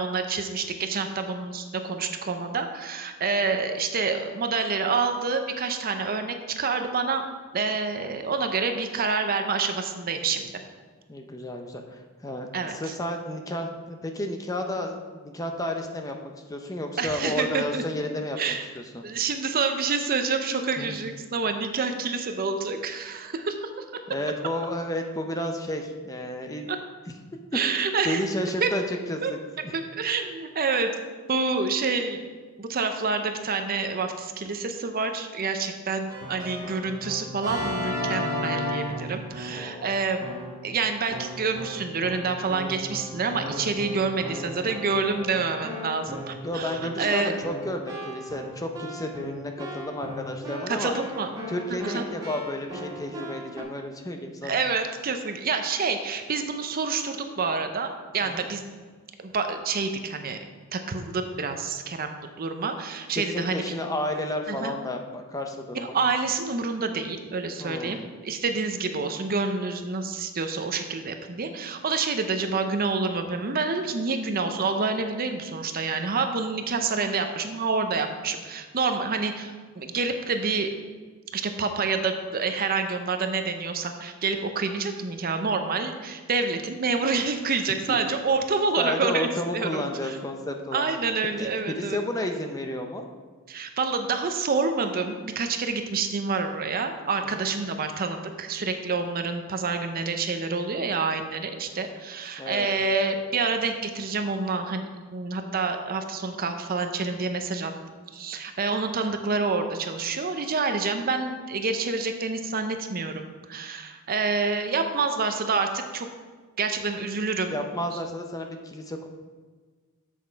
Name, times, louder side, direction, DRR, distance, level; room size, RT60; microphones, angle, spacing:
voice 1, 0.0-7.2 7.5-10.5 12.5-12.9 17.0-17.8 18.4-18.7 19.0-24.0 26.7-26.8 27.5-28.2 28.6-28.7 29.2-29.3 29.7-31.0 31.3-32.2 32.6-40.3 40.6-47.3 50.7-51.3 51.8-52.1 54.4-58.6 59.2-60.4 60.7-62.1 62.4-63.6 64.5-64.7 65.7-80.7 81.3-89.3 89.5-90.2 90.7-92.0 93.5-104.9 105.1-107.7 108.1-116.1 116.6-117.5, right 4 dB, 40° right, 6 dB, 0.6 m, -28 dB
voice 2, 11.1-16.2 16.5-19.0 20.8-20.9 24.1-26.7 28.0-29.4 29.6-29.7 39.5-39.9 46.4-50.9 51.5-54.6 58.2-58.4 63.2-65.9 67.6-68.1 87.9-88.0 88.8-90.8 91.4-93.0 97.3-97.5 102.4-102.7 117.5-119.1, left 1 dB, 15° left, 4 dB, 0.6 m, -32 dB
Keyboard (musical), 36.1-39.7 40.2-40.7 41.1-53.6, equal, 15° right, 2.0 m, -35 dB
7.5 x 6.3 x 4.5 m, 1.4 s
head